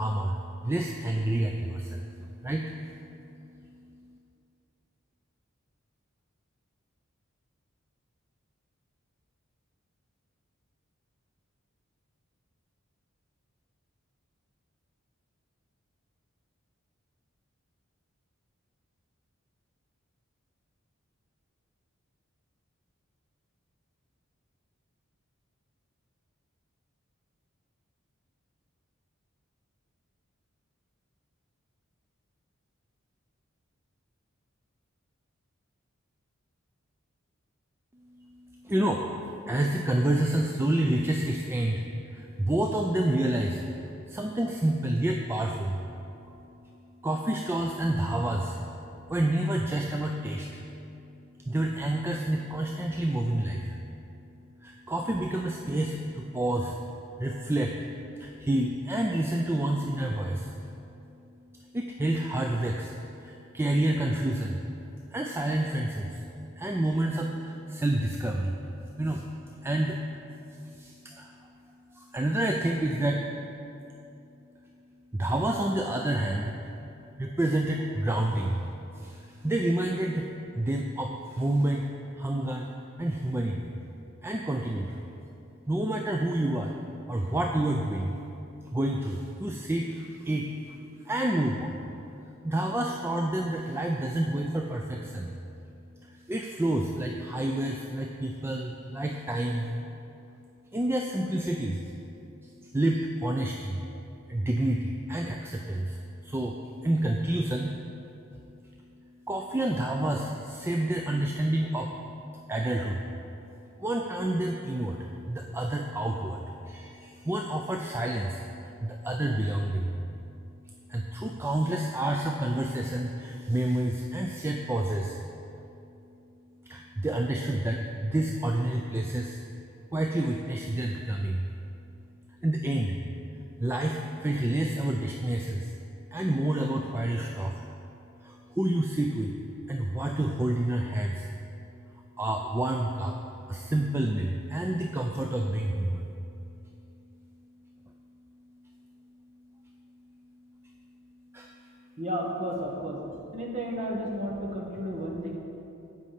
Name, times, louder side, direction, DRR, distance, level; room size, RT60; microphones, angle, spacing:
voice 1, 0.0-2.9 3.9-4.0 38.0-43.7 44.1-45.8 46.2-46.4 47.0-48.6 49.1-50.6 51.4-53.8 54.6-56.8 57.2-57.9 58.2-60.5 61.6-64.6 65.1-66.2 66.6-68.6 69.0-69.2 69.6-70.0 70.5-71.5 71.9-73.3 75.1-76.5 77.2-78.6 78.9-81.9 82.2-82.7 83.0-83.7 84.2-85.0 85.7-86.7 87.1-88.2 88.7-91.8 92.4-95.4 96.0-99.8 100.7-101.9 102.4-103.8 104.3-107.8 108.3-108.4 109.3-111.9 112.5-113.1 113.8-120.0 120.9-125.2 126.6-129.4 129.9-131.5 132.4-133.0 133.3-135.8 136.1-137.7 138.2-139.3 139.7-141.3 141.9-143.2 143.5-146.2 151.3-151.7, right 1 dB, 10° right, 1 dB, 0.3 m, -29 dB
voice 2, 152.0-153.1 153.3-155.4, equal, 35° right, 0 dB, 1.1 m, -32 dB
8.2 x 5.3 x 7.3 m, 2.7 s
head